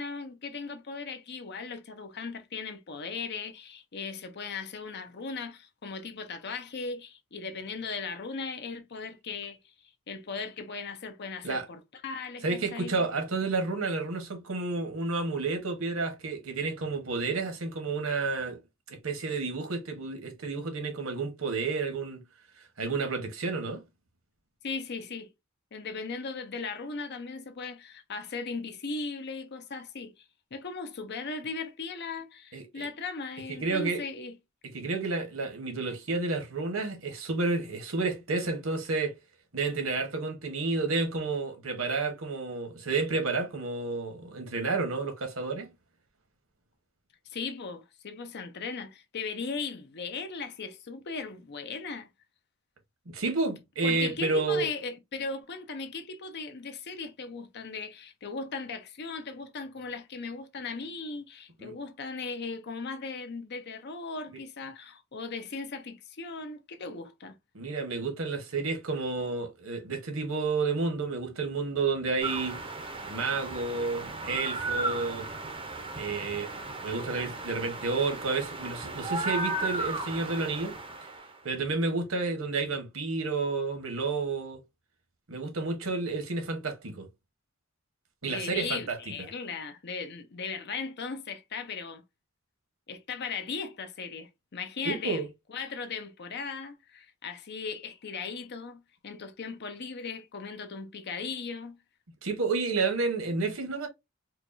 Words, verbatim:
que tengan poder. Aquí igual los Shadowhunters tienen poderes, eh, se pueden hacer unas runas como tipo tatuaje, y dependiendo de la runa el poder que el poder que pueden hacer, pueden hacer la, portales. ¿Sabes que he escuchado harto de las runas? Las runas son como unos amuletos, piedras que, que tienen como poderes, hacen como una especie de dibujo. Este, este dibujo tiene como algún poder, algún alguna protección, ¿o no? Sí, sí, sí. Dependiendo de, de la runa también se puede hacer invisible y cosas así. Es como súper divertida la, eh, la trama. Es que creo entonces, que, es que, creo que la, la mitología de las runas es súper es súper extensa, entonces deben tener harto contenido, deben como preparar, como se deben preparar, como entrenar, ¿o no? Los cazadores. sí, pues, sí, pues se entrena. Deberíais verla, si es súper buena. Sí, pues, Porque eh, qué tipo de, pero eh, pero cuéntame, ¿qué tipo de, de series te gustan? ¿De, te gustan de acción? ¿Te gustan como las que me gustan a mí? ¿Te gustan eh, como más de, de terror mi- quizá? ¿O de ciencia ficción? ¿Qué te gusta? mira, me gustan las series como eh, de este tipo de mundo. Me gusta el mundo donde hay magos, elfos, eh, me gusta también de repente orcos, a veces, no sé, no sé si has visto el, el Señor de los Anillos, pero también me gusta eh, donde hay vampiros, hombre lobo. Me gusta mucho el, el cine fantástico y las series Deberíais fantásticas. verla. De, de verdad entonces está, pero está para ti esta serie. Sí, pues. Imagínate, cuatro temporadas, así estiradito, en tus tiempos libres, comiéndote un picadillo. Sí, po. Oye, ¿y la dan en, en Netflix nomás?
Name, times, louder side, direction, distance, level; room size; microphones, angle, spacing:
voice 1, 0.0-9.6 10.1-12.9 24.6-25.3 25.7-30.2 30.5-34.4 47.3-52.1 53.8-67.4 88.3-92.0 92.9-95.2 95.5-101.8, left 4 dB, 55° left, 0.7 m, -38 dB
voice 2, 12.4-18.6 18.9-22.2 22.8-23.8 32.5-32.8 33.6-34.0 34.7-39.1 39.5-45.7 53.1-54.7 61.6-61.7 64.3-64.4 67.5-72.6 73.1-75.3 75.9-80.7 81.4-84.6 85.3-87.1 88.2-89.0 94.8-95.3 102.2-103.9, right 3 dB, 80° right, 1.2 m, -30 dB
sound 1, 72.2-81.4, right 2 dB, 25° right, 0.6 m, -35 dB
4.5 x 2.3 x 2.6 m
head